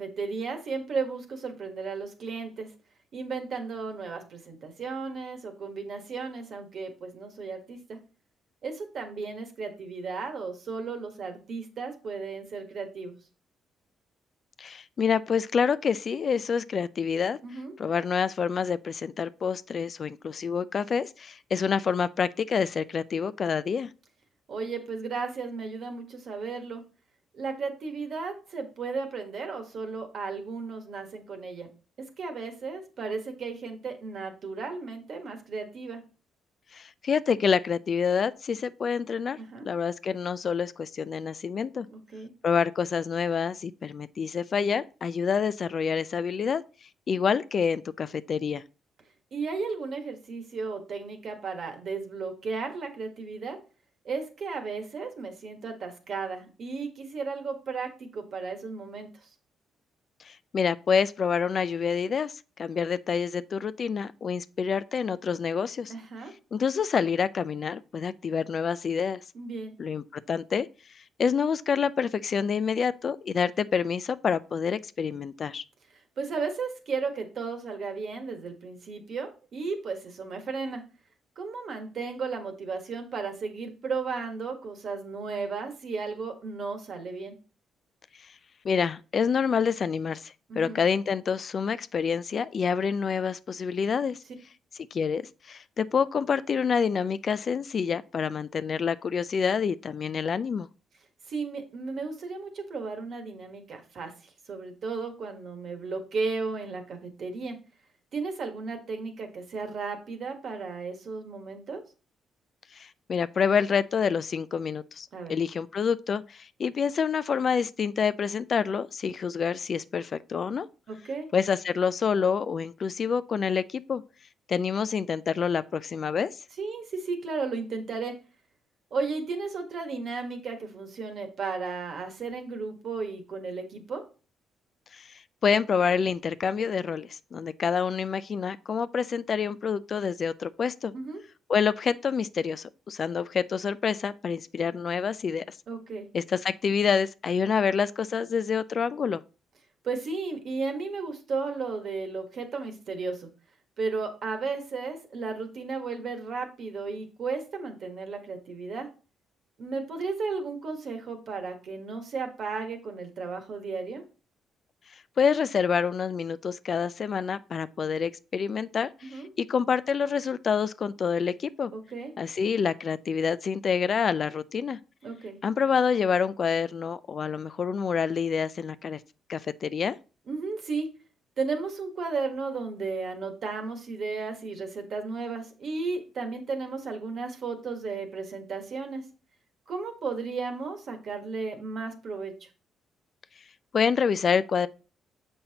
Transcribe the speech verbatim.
Cafetería siempre busco sorprender a los clientes, inventando nuevas presentaciones o combinaciones, aunque pues no soy artista. ¿Eso también es creatividad o solo los artistas pueden ser creativos? Mira, pues claro que sí, eso es creatividad. Ujú. Probar nuevas formas de presentar postres o inclusive cafés es una forma práctica de ser creativo cada día. Oye, pues gracias, me ayuda mucho saberlo. ¿La creatividad se puede aprender o solo algunos nacen con ella? Es que a veces parece que hay gente naturalmente más creativa. Fíjate que la creatividad sí se puede entrenar. Ajá, La verdad es que no solo es cuestión de nacimiento. ok. Probar cosas nuevas y permitirse fallar ayuda a desarrollar esa habilidad, igual que en tu cafetería. ¿Y hay algún ejercicio o técnica para desbloquear la creatividad? Es que a veces me siento atascada y quisiera algo práctico para esos momentos. Mira, puedes probar una lluvia de ideas, cambiar detalles de tu rutina o inspirarte en otros negocios. Ajá, Incluso salir a caminar puede activar nuevas ideas. bien. Lo importante es no buscar la perfección de inmediato y darte permiso para poder experimentar. Pues a veces quiero que todo salga bien desde el principio y pues eso me frena. ¿Cómo mantengo la motivación para seguir probando cosas nuevas si algo no sale bien? Mira, es normal desanimarse, pero Ujú, cada intento suma experiencia y abre nuevas posibilidades. sí. Si quieres, te puedo compartir una dinámica sencilla para mantener la curiosidad y también el ánimo. Sí, me me gustaría mucho probar una dinámica fácil, sobre todo cuando me bloqueo en la cafetería. ¿Tienes alguna técnica que sea rápida para esos momentos? Mira, prueba el reto de los cinco minutos. A ver. Elige un producto y piensa en una forma distinta de presentarlo sin juzgar si es perfecto o no. Okey. Puedes hacerlo solo o inclusivo con el equipo. ¿Te animas a intentarlo la próxima vez? Sí, sí, sí, claro, lo intentaré. Oye, ¿y tienes otra dinámica que funcione para hacer en grupo y con el equipo? Pueden probar el intercambio de roles, donde cada uno imagina cómo presentaría un producto desde otro puesto, Ujú, o el objeto misterioso, usando objetos sorpresa para inspirar nuevas ideas. okey. Estas actividades ayudan a ver las cosas desde otro ángulo. Pues sí, y a mí me gustó lo del objeto misterioso, pero a veces la rutina vuelve rápido y cuesta mantener la creatividad. ¿Me podrías dar algún consejo para que no se apague con el trabajo diario? Puedes reservar unos minutos cada semana para poder experimentar Ujú, y comparte los resultados con todo el equipo. ok, Así la creatividad se integra a la rutina. ok. ¿Han probado llevar un cuaderno o a lo mejor un mural de ideas en la caref- cafetería? Ujú, sí, tenemos un cuaderno donde anotamos ideas y recetas nuevas y también tenemos algunas fotos de presentaciones. ¿Cómo podríamos sacarle más provecho? Pueden revisar el cuaderno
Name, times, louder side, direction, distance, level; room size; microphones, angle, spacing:
voice 1, 0.0-2.7 3.1-8.0 8.6-13.1 17.4-17.7 24.5-26.8 27.3-31.7 32.0-36.0 39.4-39.7 41.9-42.3 49.3-53.6 54.0-59.3 65.9-66.3 69.3-69.7 76.2-80.8 81.4-87.4 90.5-90.8 101.3-104.1 104.5-107.6 108.1-111.8 115.1-115.4 120.9-121.3 126.6-128.1 128.9-134.0 140.9-141.2 145.7-146.1 149.8-153.3 153.8-158.9 159.6-164.0 169.0-169.3 171.7-172.1 175.0-175.4 180.3-180.9 181.4-189.0 189.7-192.5, right 4 dB, 60° right, 1.4 m, -34 dB
voice 2, 14.6-17.4 17.8-23.9 36.7-39.4 39.7-41.9 42.4-46.6 47.1-48.6 60.3-65.9 66.5-69.2 69.8-70.7 71.2-75.6 88.6-94.2 94.9-95.2 95.5-100.7 112.8-120.7 121.3-124.0 124.5-126.3 134.9-135.1 135.4-140.9 141.5-145.4 146.1-149.2 165.2-171.7 172.2-174.8 175.4-179.0 179.3-180.0 193.7-194.7, left 6 dB, 50° left, 0.4 m, -27 dB
7.1 x 5.4 x 2.9 m
cardioid pair, 90°, 0 cm